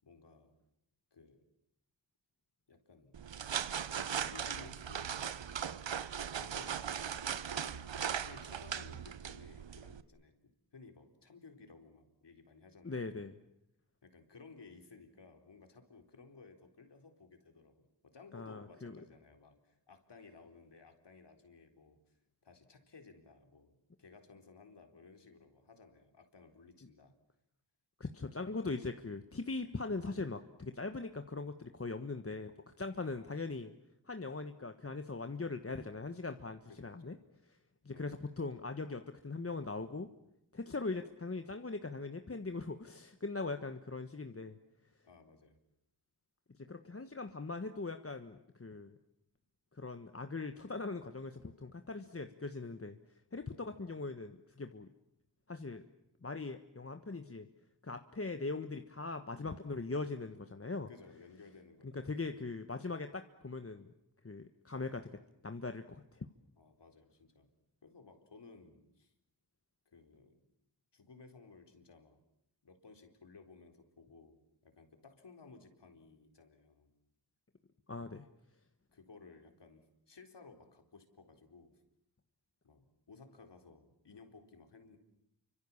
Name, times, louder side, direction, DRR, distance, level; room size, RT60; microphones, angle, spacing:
voice 1, 0.0-0.6 1.1-1.4 2.7-3.2 4.3-5.8 6.4-7.2 8.1-10.4 10.7-13.3 14.0-22.2 22.4-27.2 29.6-29.7 32.9-33.3 36.7-37.2 37.9-38.1 45.0-45.6 60.9-61.9 66.6-67.5 67.8-69.1 69.9-70.5 70.9-72.2 72.6-76.9 78.0-78.1 78.9-81.7 82.6-85.0, left 4 dB, 70° left, 5 dB, 4.2 m, -58 dB
sound 1, 3.1-10.0, right 8 dB, 85° right, 1.1 m, -39 dB
voice 2, 12.8-13.4 18.3-19.0 28.0-33.7 34.1-37.2 37.5-37.6 37.8-40.1 40.5-44.6 46.6-48.9 49.7-53.0 53.3-54.9 55.5-55.8 56.2-57.5 57.8-60.9 61.8-63.9 64.2-65.1 65.4-66.2 77.9-78.3, left 3 dB, 30° left, 7 dB, 1.4 m, -40 dB
29.0 x 25.0 x 7.3 m, 0.85 s
wide cardioid pair, 70°, 43 cm